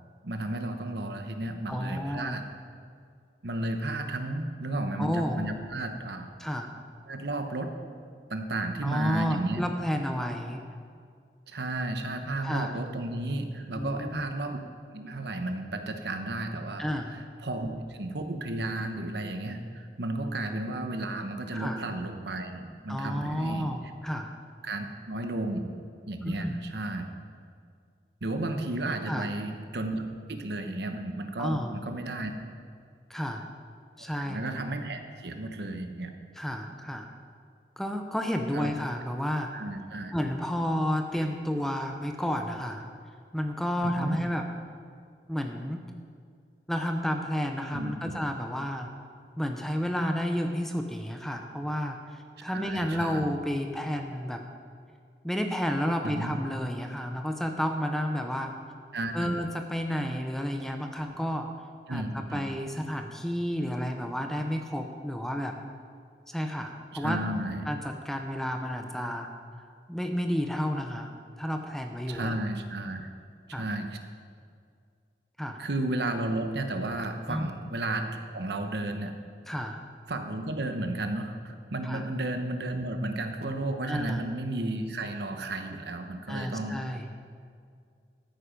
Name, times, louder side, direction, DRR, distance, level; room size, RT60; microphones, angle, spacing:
voice 1, 0.2-2.4 3.4-6.3 7.1-7.7 8.3-9.6 11.5-14.6 14.9-23.7 24.6-25.7 26.1-27.1 28.2-30.0 30.3-32.3 34.0-36.1 38.5-38.7 39.5-40.1 44.0-44.2 47.7-48.2 52.4-53.3 56.0-56.4 58.9-59.3 61.9-62.5 66.9-67.7 72.1-73.1 73.5-74.0 75.6-79.1 80.1-86.8, right 2 dB, 75° right, 6 dB, 1.1 m, -33 dB
voice 2, 1.7-2.4 5.0-5.4 6.4-6.7 8.8-10.6 12.4-12.8 13.8-14.3 16.8-17.1 21.5-21.9 22.9-24.3 26.2-26.6 29.1-29.3 31.4-31.7 33.1-33.4 34.0-34.4 36.4-37.1 37.8-39.5 40.1-42.9 43.3-44.4 45.3-45.8 46.7-48.9 49.4-54.4 55.2-58.6 59.1-61.5 61.9-65.6 66.3-67.2 67.6-69.3 69.9-71.1 71.4-72.4 73.5-73.6 75.4-75.6 77.3-77.5 79.5-79.8 81.8-82.0 83.8-84.2 86.3-87.1, equal, ahead, 4 dB, 0.7 m, -31 dB
13.5 x 9.1 x 5.2 m, 2.2 s
head